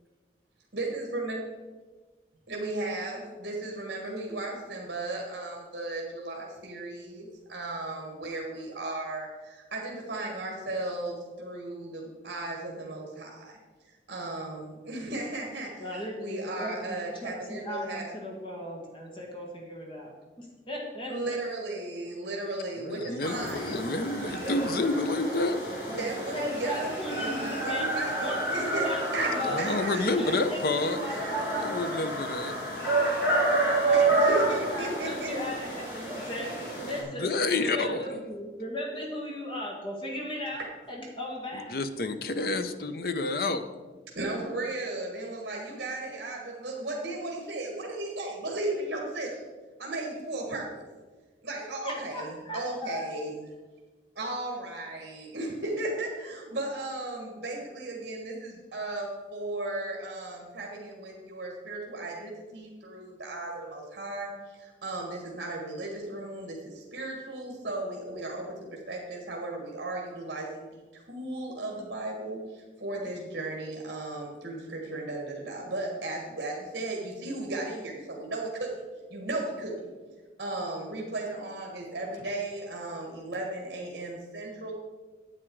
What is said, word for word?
This is remember that we have. This is Remember Who You Are, Simba, um, the July series, um, where we are identifying ourselves through the eyes of the Most High. Um, we are a chapter out into the world and say, go figure it out. literally, literally, which is fine. Don't say it like that. Definitely, yeah. I don't remember that part. I remember that. Damn. Remember who you are. Go figure it out and come back. Just then cast the nigga out. No, for real. Then was like, you got it. I just look. What did what he said? What did he say? Believe in yourself. I made it for a purpose. Like, okay, okay, all right. But um, basically, again, this is uh for um tapping in with your spiritual identity through the eyes of the Most High. Um, this is not a religious room. This is spiritual. So we we are open to perspectives. However, we are utilizing the tool of the Bible for this journey um through scripture and da da da da. But as as I said, you see who we got in here, so we know we could. You know we could. Um, replays are on is every day, um, eleven a.m. Central.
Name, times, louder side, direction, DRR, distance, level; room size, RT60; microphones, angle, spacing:
voice 1, 0.7-1.4 2.5-13.6 14.1-18.1 21.1-23.9 25.9-30.3 31.1-31.3 33.9-35.3 44.1-49.4 49.8-50.8 51.4-53.4 54.1-78.8 79.1-79.9 80.4-84.7, right 2 dB, 60° right, -1 dB, 1.6 m, -35 dB
voice 2, 15.8-17.0 17.2-20.1 20.4-21.3 26.3-27.9 28.2-29.6 30.2-31.7 33.6-36.5 36.8-40.6 40.9-41.7 51.8-53.1, equal, 30° left, -1 dB, 1.5 m, -36 dB
voice 3, 22.8-25.6 29.5-31.0 31.6-32.5 36.8-38.2 41.5-43.6, left 2 dB, 55° left, 10 dB, 0.6 m, -29 dB
sound 1, 23.2-37.0, right 2 dB, 70° left, 3.0 m, -30 dB
10.0 x 7.7 x 4.6 m, 1.3 s
head